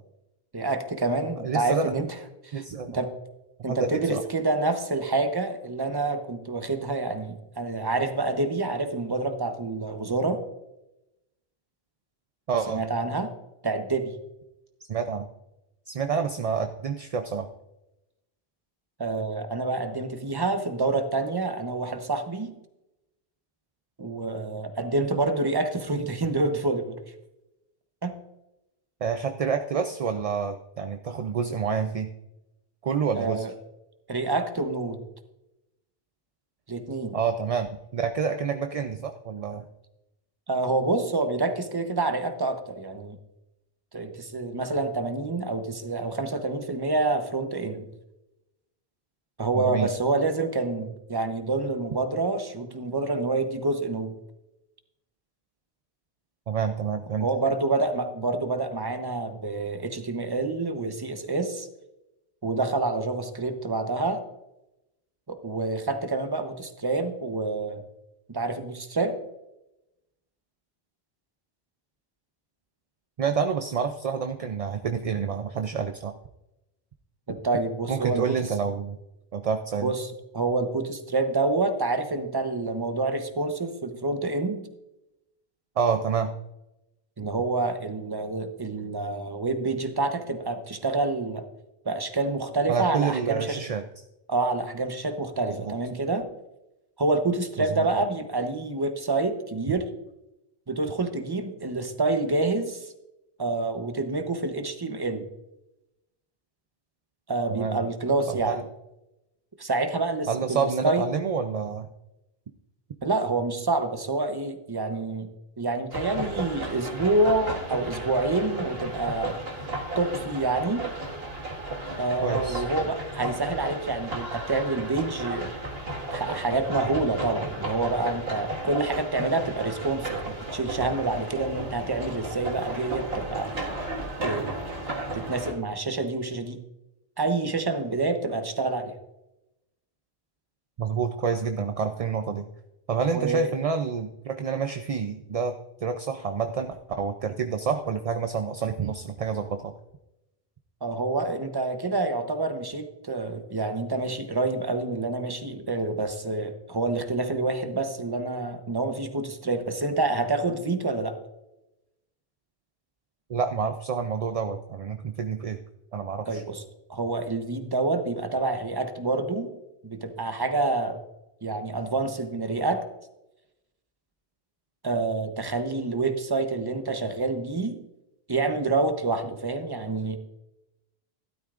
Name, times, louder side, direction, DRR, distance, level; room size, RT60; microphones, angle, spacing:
voice 1, 0.5-2.1 2.4-3.1 3.6-10.4 12.7-13.3 13.6-14.1 19.0-22.5 24.0-27.0 28.0-28.1 33.2-33.5 34.1-35.0 36.7-37.2 40.5-43.2 43.9-47.9 49.4-54.1 57.2-61.7 62.4-64.2 65.3-67.8 68.3-69.2 77.3-78.4 79.8-84.6 87.2-91.4 91.8-93.6 94.3-96.3 97.0-99.8 100.7-102.9 103.4-105.3 107.3-108.6 109.6-111.0 113.0-115.3 115.6-119.4 120.0-120.8 122.0-125.5 126.1-133.5 134.2-134.6 135.1-136.6 137.2-138.9 143.1-143.5 150.8-161.1 166.3-166.6 166.9-169.5 169.8-171.0 171.4-172.8 174.8-177.8 178.3-180.2, right 3 dB, 25° right, 7 dB, 0.8 m, -27 dB
voice 2, 1.4-1.9 2.5-3.0 3.6-4.2 12.5-12.8 14.9-15.3 15.9-17.5 29.0-32.1 32.8-33.4 37.1-39.7 49.5-49.9 56.5-57.3 73.2-76.1 77.9-79.0 79.3-79.9 85.8-86.3 92.7-93.8 95.4-95.7 97.7-97.9 107.5-107.8 108.3-108.6 110.3-111.9 122.2-122.7 140.8-142.4 142.9-145.5 145.8-149.7 163.3-165.6 165.9-166.4, right 6 dB, 45° right, 7 dB, 0.5 m, -28 dB
sound 1, 115.9-135.5, right 2 dB, 75° right, 2.1 m, -34 dB
13.0 x 12.0 x 2.5 m, 0.91 s
omnidirectional pair, 1.0 m